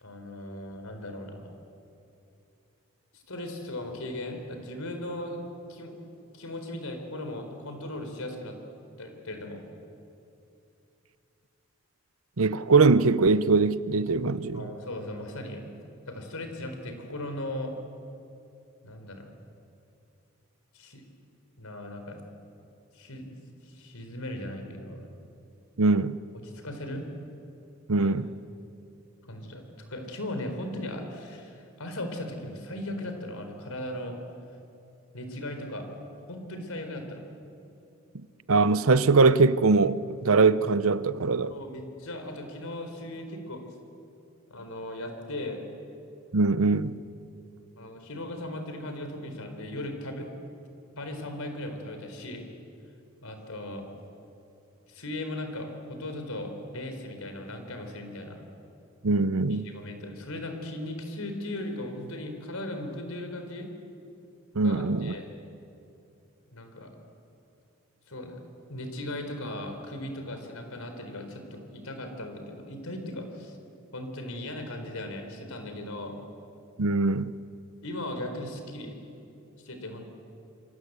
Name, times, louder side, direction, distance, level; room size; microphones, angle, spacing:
voice 1, 0.0-1.5 3.1-5.4 5.7-8.6 9.0-9.7 14.5-15.6 16.1-17.7 18.8-19.3 20.7-21.0 21.6-22.2 22.9-23.3 23.6-25.1 26.4-27.0 27.9-28.1 29.3-29.6 29.9-34.2 35.1-35.9 36.3-37.2 41.5-43.6 44.5-45.6 47.8-50.3 51.0-52.4 53.2-54.0 54.9-58.4 59.5-63.7 64.6-65.3 66.5-66.9 68.1-68.4 68.7-73.6 73.9-76.2 77.8-79.0 79.6-80.1, left 1 dB, 85° left, 4.4 m, -37 dB
voice 2, 12.4-14.6 25.8-26.2 27.9-28.3 38.5-41.5 46.3-47.0 59.0-59.7 64.6-65.1 76.8-77.3, right 3 dB, 75° right, 0.8 m, -22 dB
27.5 x 23.5 x 8.2 m
head